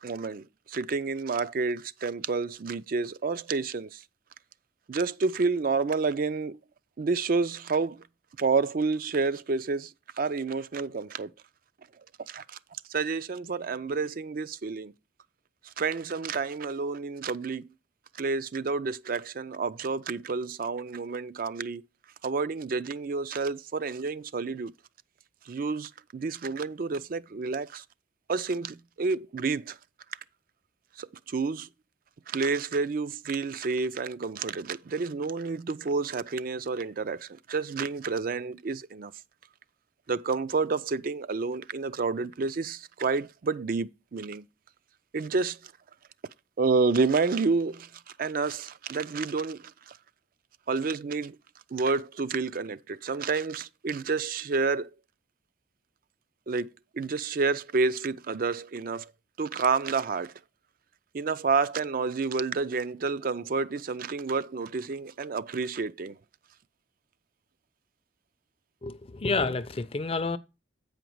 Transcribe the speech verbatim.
moment, sitting in markets, temples, beaches, or stations, just to feel normal again. This shows how powerful shared spaces are emotional comfort. Suggestion for embracing this feeling: spend some time alone in public place without distraction, observe people, sound, movement calmly, avoiding judging yourself for enjoying solitude. Use this moment to reflect, relax, or simply breathe. So choose place where you feel safe and comfortable. There is no need to force happiness or interaction. Just being present is enough. The comfort of sitting alone in a crowded place is quite but deep meaning. It just uh, remind you and us that we don't always need words to feel connected. Sometimes it just share like it just shares space with others enough to calm the heart. In a fast and noisy world, the gentle comfort is something worth noticing and appreciating. Yeah, like sitting alone.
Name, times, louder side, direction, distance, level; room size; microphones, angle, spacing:
voice 1, 0.0-4.0 4.9-6.6 7.0-8.0 8.4-11.3 12.3-12.6 12.9-14.9 15.6-17.7 18.1-21.8 22.2-24.7 25.5-27.8 28.3-29.8 31.0-31.7 32.3-39.1 40.1-44.5 45.1-45.7 46.6-50.0 50.7-51.4 51.7-54.9 56.5-59.1 59.4-60.3 61.1-66.2, right 4 dB, 50° right, 0.4 m, -29 dB
voice 2, 68.8-70.4, left 3 dB, 30° left, 0.5 m, -29 dB
8.5 x 5.2 x 4.5 m
head